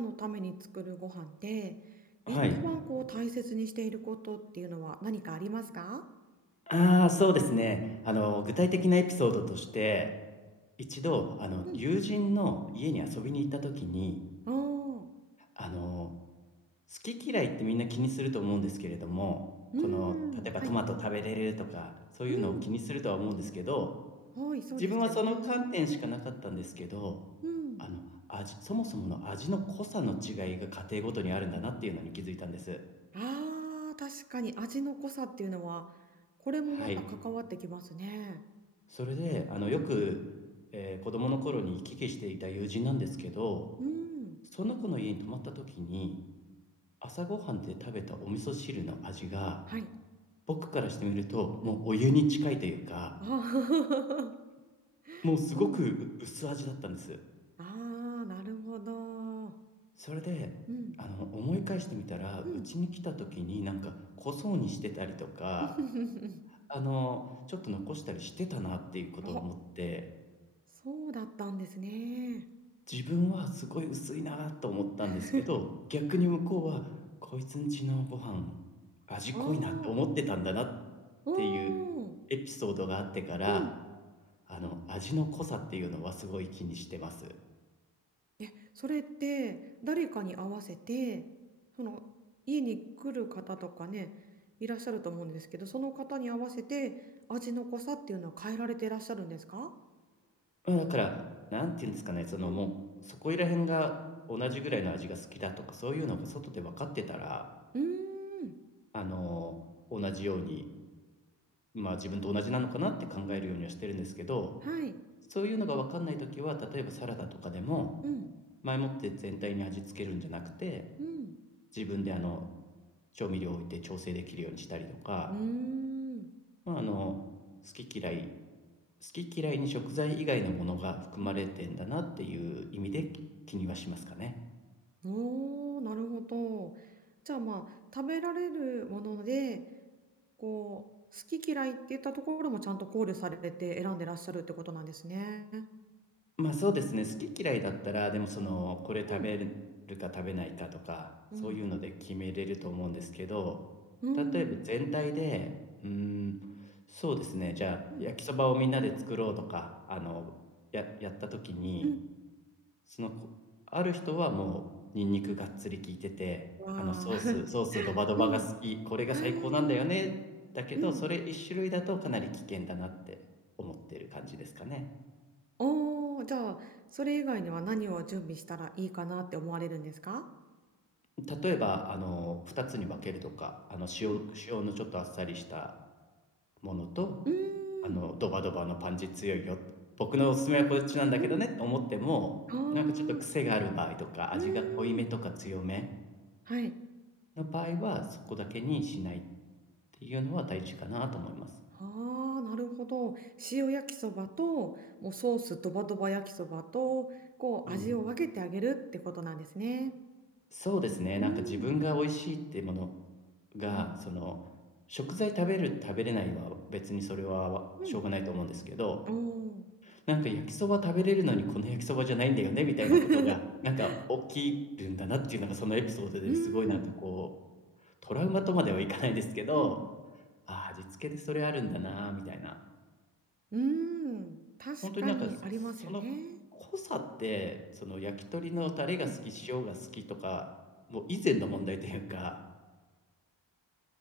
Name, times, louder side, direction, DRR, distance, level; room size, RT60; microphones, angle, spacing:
voice 1, 0.0-1.7 2.3-6.0 11.6-11.8 14.5-15.1 19.7-20.7 22.3-22.7 24.3-25.6 27.4-27.9 31.5-31.7 33.1-35.9 36.4-38.4 39.7-39.9 43.8-44.4 49.7-49.9 51.6-51.8 53.2-54.3 55.1-55.2 55.5-55.9 57.6-59.5 60.7-61.0 62.4-62.7 65.6-66.4 69.2-69.4 70.8-72.4 75.0-75.6 79.3-79.9 81.3-82.1 83.5-83.8 88.4-88.5 88.8-89.6 89.8-91.2 91.8-92.0 92.5-94.1 94.6-96.9 97.3-99.7 102.4-102.7 107.7-108.5 114.6-115.0 118.0-118.3 121.0-121.3 125.3-126.3 131.2-131.3 135.0-136.7 137.3-137.6 137.9-139.6 140.4-140.8 141.1-145.7 149.1-149.3 151.3-151.6 154.0-154.7 157.9-158.1 161.8-162.0 166.6-167.4 167.7-168.5 169.1-169.8 170.8-171.0 175.6-180.3 184.0-184.2 187.3-188.0 191.2-191.5 192.5-193.2 194.3-195.1 196.5-196.7 201.7-209.9 211.2-211.7 213.7-213.9 217.8-218.0 219.1-219.7 222.8-223.4 223.8-224.0 226.3-226.9 229.5-229.9 233.5-236.4 239.0-239.2, right 4 dB, 20° right, 10 dB, 0.5 m, -35 dB
voice 2, 2.3-2.6 6.7-10.1 10.8-14.2 15.6-16.1 16.9-19.4 19.8-20.1 20.4-23.9 24.8-27.2 27.8-28.0 28.3-32.8 36.7-37.0 38.9-40.2 40.7-43.7 44.5-46.1 47.0-49.6 50.5-53.1 55.2-57.2 60.0-60.5 61.0-65.7 66.7-67.2 67.5-70.0 72.9-75.6 75.9-76.9 77.2-78.5 79.1-80.7 81.4-81.7 82.3-83.7 84.5-87.3 100.6-101.2 101.5-102.7 103.0-103.9 104.3-107.4 108.9-109.5 109.9-110.6 111.7-114.5 115.3-117.9 118.6-120.8 121.7-122.4 123.1-125.3 126.7-127.1 127.7-128.3 129.0-133.0 133.5-134.3 146.4-149.5 149.9-151.1 151.4-153.6 154.2-155.5 155.8-156.4 156.6-160.3 160.7-161.9 163.0-163.1 163.7-164.6 164.9-166.4 166.8-170.1 170.5-173.2 173.6-174.9 181.2-185.7 186.6-187.1 187.8-189.6 190.0-192.3 192.7-195.9 197.4-199.2 200.0-201.5 207.7-207.9 210.5-212.9 213.5-214.4 214.9-219.0 220.1-223.4 223.6-227.3 228.0-229.8 230.5-232.5 234.8-235.3 235.9-236.0 236.5-240.5 240.9-242.4, left 1 dB, 15° left, 6 dB, 1.0 m, -33 dB
11.0 x 3.9 x 5.9 m, 1.4 s
cardioid pair, 45°, 45 cm